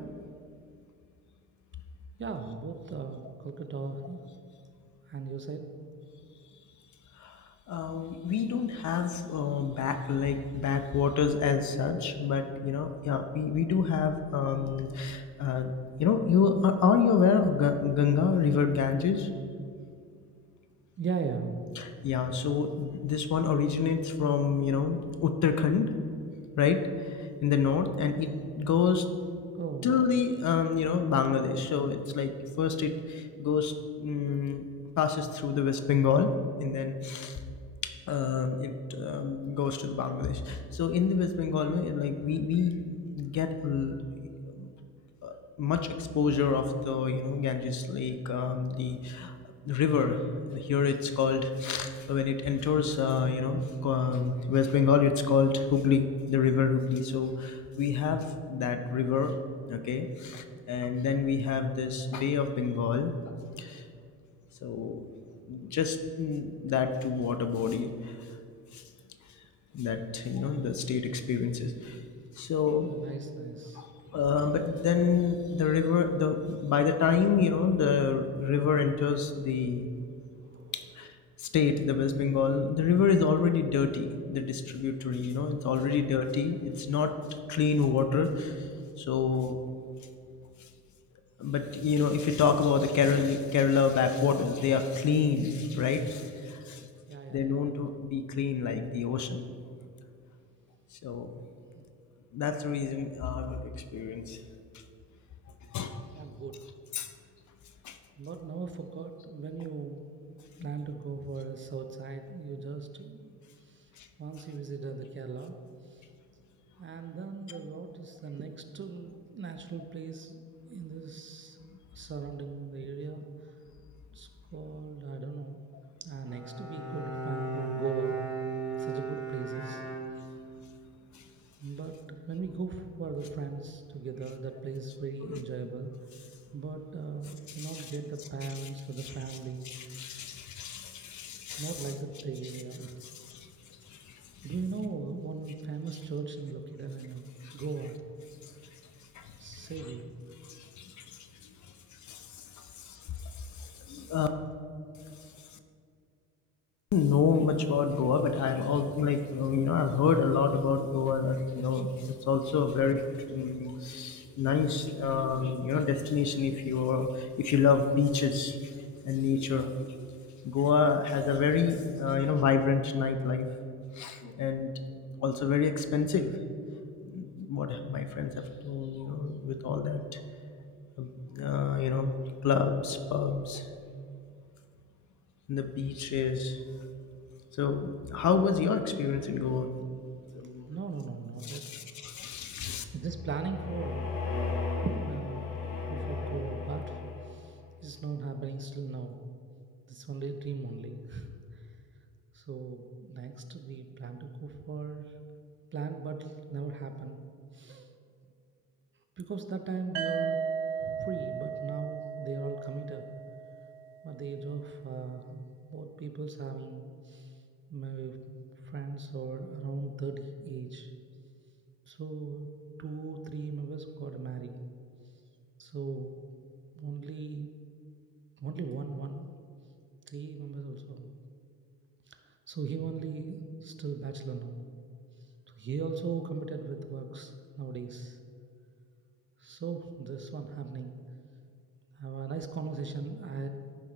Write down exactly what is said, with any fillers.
Yeah, both uh, Kolkata and you said. Uh, we don't have uh, back like backwaters as such, but you know, yeah, we, we do have. Um, uh, you know, you are, are you aware of Ga- Ganga River Ganges? Yeah, yeah. Yeah, so this one originates from you know Uttarakhand, right, in the north, and it goes till Oh, the um, you know Bangladesh. So it's like first it goes um, passes through the West Bengal, and then um, it um, goes to the Bangladesh. So in the West Bengal, no, it, like we we get l- much exposure of the you know Ganges Lake, um, the river. Here it's called when it enters uh, you know um, West Bengal. It's called Hooghly, the river Hooghly. So we have that river, okay, and then we have this Bay of Bengal. So just mm, that two water body that you know the state experiences. So oh, nice, nice. uh, but then the river the by the time you know the river enters the state, the West Bengal, the river is already dirty. The distributory, you know, it's already dirty. It's not clean water. So, but you know, if you talk about the Kerala, Kerala backwaters, they are clean, right? Yeah, They're yeah. known to be clean like the ocean. So that's the reason I would experience. Yeah, good. But never forgot when you plan to go for a south side, you just once you visited the Kerala, and then the what is the next natural place in this surrounding the area? It's called I don't know. Uh, next we could plan for Goa, such a good places. But when we go for the friends together, that place is very enjoyable. But uh, not get the parents or the family, not like that the area. Do you know one famous church in located in Goa, Sevi? Know much about Goa, but I've also like you know, you know I've heard a lot about Goa, and you know it's also a very mm, nice um, you know destination if you uh, if you love beaches and nature. Goa has a very uh, you know vibrant nightlife and also very expensive. What my friends have told, you know, with all that um, uh, you know clubs, pubs, and the beaches. So, how was your experience in Goa? No, no, no, not yet. Just planning for plan for Goa, but it's not happening still now. This only a dream only. So next we plan to go for plan, but it never happened because that time they are free, but now they are all committed. At the age of uh, both people's having maybe friends or around thirty age. So two, three members got married. So only only one one three members also. So he only still bachelor now. So he also committed with works nowadays. So this one happening. Have a nice conversation. I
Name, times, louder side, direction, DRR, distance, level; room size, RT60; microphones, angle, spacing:
voice 1, 2.2-4.2 5.1-5.7 21.0-21.7 29.5-29.9 72.0-72.1 72.8-73.8 80.4-80.8 97.1-97.9 101.8-101.9 106.1-106.6 108.2-110.0 110.6-113.3 113.7-113.9 114.2-115.6 115.9-116.0 116.8-121.6 121.9-123.3 124.1-125.6 126.0-128.2 128.8-129.8 131.6-135.9 136.5-139.7 141.6-143.0 144.4-147.3 147.5-147.9 149.4-150.1 190.7-191.6 192.6-194.1 194.8-197.0 197.3-199.2 199.9-201.3 202.3-205.1 205.7-207.2 207.5-207.9 209.2-210.4 210.8-213.0 214.0-215.4 215.7-217.3 217.7-218.4 218.6-220.9 221.9-222.5 222.8-224.5 225.6-226.2 226.8-227.5 228.4-229.4 230.1-231.1 232.1-232.2 232.5-234.6 235.6-238.2 239.4-240.9 242.0-243.5, right 5 dB, 25° right, 7 dB, 0.6 m, -38 dB
voice 2, 7.7-15.7 16.0-19.3 21.8-25.9 26.6-28.3 28.6-29.1 29.8-32.3 32.6-34.6 35.0-36.3 36.6-37.4 37.8-42.8 43.1-44.7 45.2-49.3 49.6-50.2 50.5-59.4 59.7-63.1 63.6-63.8 64.6-65.1 65.5-68.1 68.7-68.8 69.7-72.0 72.4-72.9 73.7-79.9 80.7-88.7 89.0-89.6 91.4-96.9 97.3-99.5 100.9-101.3 102.3-104.4 105.7-106.0 106.9-107.1 107.8-108.0 114.0-114.1 131.1-131.2 135.2-135.4 137.5-137.9 139.0-139.4 139.7-141.8 143.0-143.5 143.9-144.5 147.4-147.6 149.1-149.3 149.6-149.7 150.5-151.5 152.0-153.0 153.4-154.3 155.5-155.6 156.9-168.7 169.0-170.1 170.4-173.5 173.9-174.7 175.2-176.3 177.0-180.2 181.0-182.1 182.4-183.7 185.5-186.6 187.5-189.8 190.3-190.7 191.4-192.8, left 6 dB, 40° left, 9 dB, 0.7 m, -28 dB
Bowed string instrument, 126.2-130.6, right 4 dB, ahead, 2.2 m, -36 dB
sound 1, 193.0-197.6, left 4 dB, 70° left, 1.3 m, -35 dB
sound 2, 209.9-213.8, right 7 dB, 60° right, 0.7 m, -35 dB
14.0 x 5.7 x 3.1 m, 2.3 s
hypercardioid pair, 60°, 48 cm